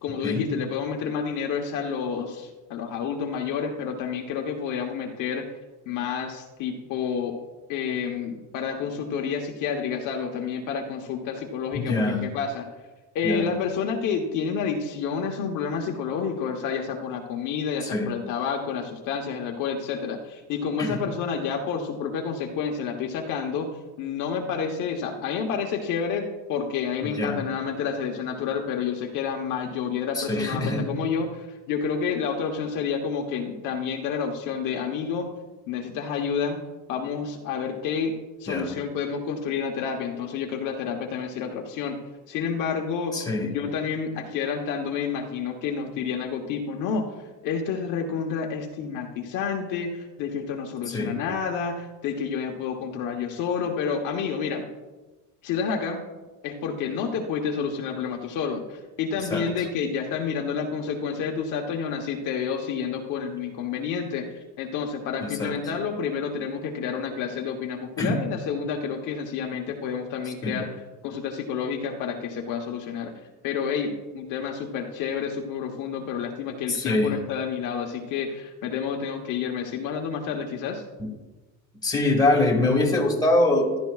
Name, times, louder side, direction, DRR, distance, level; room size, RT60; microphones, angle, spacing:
voice 1, 0.0-5.5 5.9-7.4 7.7-12.7 13.1-23.7 24.0-35.3 35.7-36.6 36.9-42.0 42.3-43.2 43.4-54.7 55.4-56.0 56.4-70.7 71.0-73.1 73.4-80.8, left 6 dB, 50° left, 2 dB, 1.1 m, -29 dB
voice 2, 11.7-12.2 13.2-13.5 17.8-18.1 20.8-21.0 27.2-27.4 30.1-30.9 38.5-38.8 43.1-43.5 50.9-51.2 59.3-59.7 65.2-65.6 68.0-68.2 70.4-70.6 76.7-77.2 81.0-81.1 81.8-83.8, left 2 dB, 10° left, 0 dB, 1.8 m, -24 dB
15.0 x 12.5 x 2.4 m, 1.2 s
cardioid pair, 155°, 39 cm